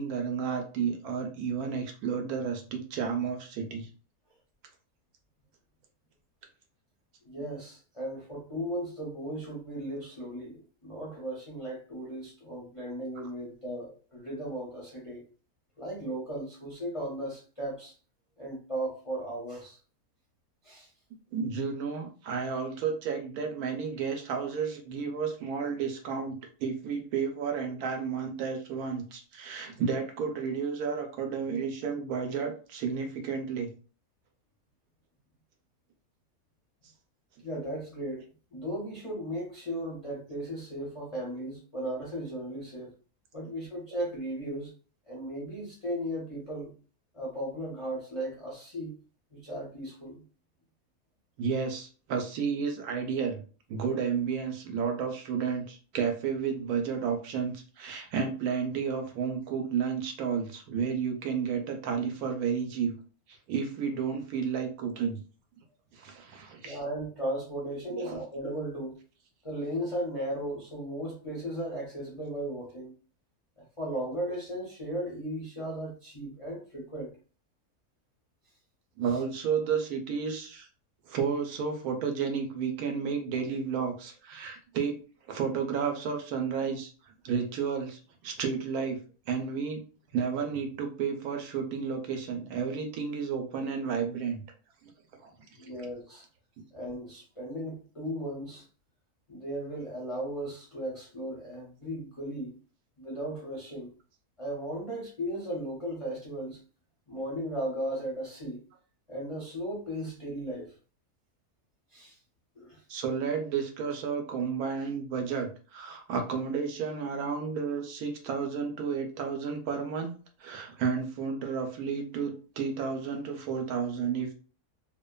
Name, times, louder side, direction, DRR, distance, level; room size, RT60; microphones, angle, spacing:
voice 1, 0.0-3.9 21.3-33.7 51.4-53.4 53.7-63.0 63.5-65.2 65.9-66.8 67.9-68.2 79.0-80.7 81.1-85.0 85.3-86.9 87.2-89.0 89.3-89.8 90.1-94.4 94.8-94.9 95.2-95.3 112.9-120.1 120.4-124.3, right 6 dB, 80° right, 4 dB, 1.1 m, -32 dB
voice 2, 7.2-15.2 15.8-17.9 18.4-19.8 20.6-20.9 37.4-38.2 38.5-42.9 43.3-44.7 45.1-46.7 47.1-48.9 49.3-50.2 66.6-69.0 69.4-72.9 73.6-77.1 79.1-79.2 95.6-96.2 96.7-98.6 99.3-102.6 103.0-103.9 104.4-106.6 107.1-108.6 109.1-110.7 111.9-112.2 112.6-112.8, right 1 dB, 35° left, -4 dB, 0.5 m, -36 dB
2.8 x 2.2 x 2.2 m, 0.38 s
omnidirectional pair, 1.6 m